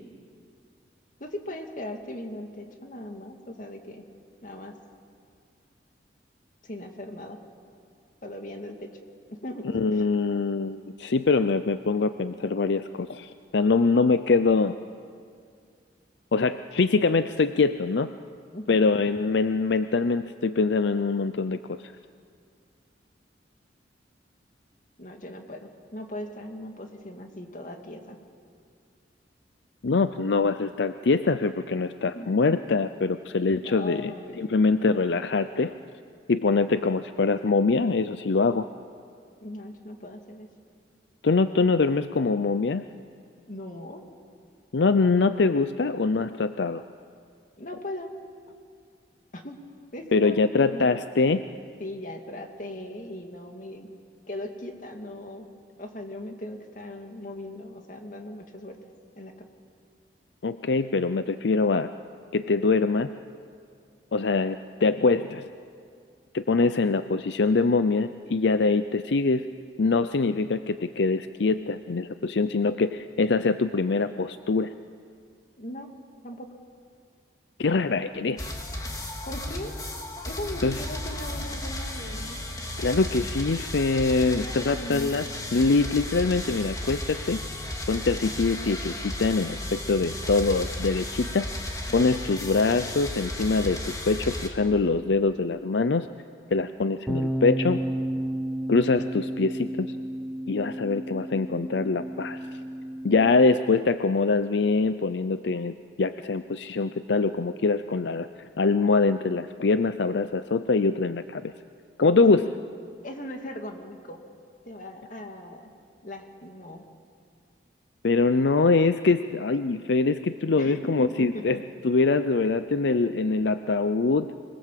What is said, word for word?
Tú sí puedes quedarte viendo el techo nada más, o sea, de que nada más sin hacer nada, solo viendo el techo. Mm, sí, pero me, me pongo a pensar varias cosas. O sea, no, no me quedo. O sea, físicamente estoy quieto, ¿no? Pero en- men- mentalmente estoy pensando en un montón de cosas. No, yo no puedo. No puedo estar en una posición así toda tiesa. No, pues no vas a estar tiesa, Fer, porque no estás muerta, pero pues el hecho de simplemente relajarte y ponerte como si fueras momia, eso sí lo hago. No, yo no puedo hacer eso. ¿Tú no, tú no duermes como momia? No, ¿No, no te gusta o no has tratado? no puedo. Es Pero ya horrible. trataste. Sí, ya traté y no me quedo quieta, no. O sea, yo me tengo que estar moviendo, o sea, dando muchas vueltas en la cama. Ok, pero me refiero a que te duermas, o sea, te acuestas, te pones en la posición de momia y ya de ahí te sigues. No significa que te quedes quieta en esa posición, sino que esa sea tu primera postura. No, tampoco. Qué rara eres. ¿Por qué? Esa ni siquiera es Entonces, una buena forma de dormir. claro que sí, Fer, trátala. Li- literalmente, mira, acuéstate, ponte así tie- tiesecita en el aspecto de todo derechita, pones tus brazos encima de tu pecho, cruzando los dedos de las manos, te las pones en el pecho, cruzas tus piecitos y vas a ver que vas a encontrar la paz. Ya después te acomodas bien, poniéndote, ya que sea en posición fetal o como quieras, con la almohada entre las piernas, abrazas otra y otra en la cabeza. Como tú Eso, gustes. eso no es ergonómico. Te va a lastimar. Pero no es que, ay, Fer, es que tú lo ves como si estuvieras de verdad en el, en el ataúd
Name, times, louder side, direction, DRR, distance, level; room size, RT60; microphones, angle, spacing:
voice 1, 1.2-4.0 4.4-4.7 6.6-7.4 8.2-8.9 9.3-10.0 18.5-18.8 25.0-28.2 32.1-32.6 33.6-34.5 39.4-40.5 43.5-44.0 47.6-48.1 49.3-49.6 49.9-50.9 51.8-53.9 54.3-55.5 55.8-58.8 59.2-59.5 75.6-75.9 76.2-76.5 79.3-79.7 80.2-82.4 84.4-85.2 112.2-112.5 113.0-114.2 114.7-115.7 116.0-116.8 120.6-121.6 122.9-123.0, left 1 dB, 45° left, 4 dB, 2.2 m, -38 dB
voice 2, 9.7-14.8 16.3-18.1 18.7-21.9 29.8-34.1 34.4-35.7 36.3-38.7 41.2-42.8 44.7-46.8 50.1-51.4 60.4-61.9 62.3-63.1 64.1-65.4 66.3-69.5 69.8-74.7 77.6-78.5 80.6-80.8 82.8-87.4 87.9-91.5 91.9-96.1 96.5-97.8 98.7-99.9 100.5-102.4 103.0-111.5 112.0-112.5 118.0-121.6 121.8-124.3, left 3 dB, 80° left, 11 dB, 0.6 m, -24 dB
sound 1, 78.4-94.5, left 1 dB, 20° left, 2.2 m, -34 dB
sound 2, 97.1-103.3, right 1 dB, ahead, 0.8 m, -32 dB
25.5 x 21.5 x 7.5 m, 2.3 s
head